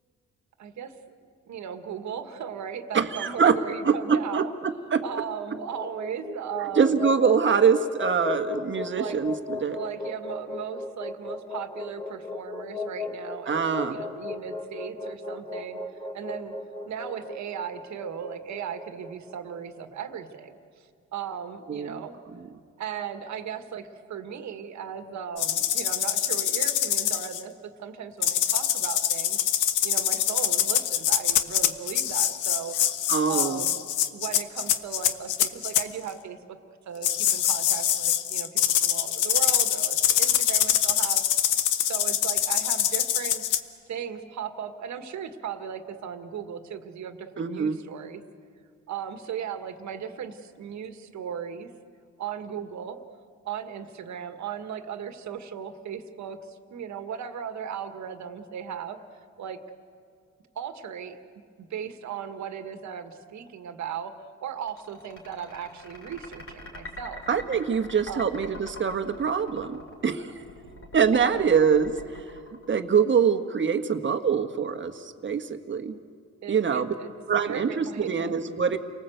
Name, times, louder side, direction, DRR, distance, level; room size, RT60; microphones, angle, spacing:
voice 1, 0.6-0.9 1.5-4.5 5.0-7.0 8.9-9.4 9.7-16.5 16.9-22.2 22.8-29.4 29.8-32.8 33.3-33.8 34.1-36.4 36.8-41.2 41.9-43.4 43.9-48.2 48.9-51.7 52.2-53.0 53.4-59.0 59.4-59.6 60.5-61.2 61.6-67.2 68.1-68.3 71.1-71.5 76.4-77.1 77.4-78.4, right 8 dB, 65° right, 8 dB, 1.7 m, -37 dB
voice 2, 2.9-3.6 3.8-5.0 6.7-9.8 13.5-14.0 21.7-22.0 33.1-33.6 47.4-47.8 67.3-70.3 70.9-72.2 72.7-76.0 76.5-76.9 77.3-78.8, right 6 dB, 40° right, 7 dB, 1.5 m, -24 dB
sound 1, 5.5-19.6, left 4 dB, 15° left, 3.8 m, -36 dB
sound 2, 25.4-27.4 28.2-35.8 37.0-43.6, left 11 dB, 90° left, 1.0 m, -24 dB
sound 3, 64.6-73.3, left 1 dB, 45° left, 4.8 m, -44 dB
29.0 x 19.0 x 7.9 m, 2.2 s
cardioid pair, 90°, 30 cm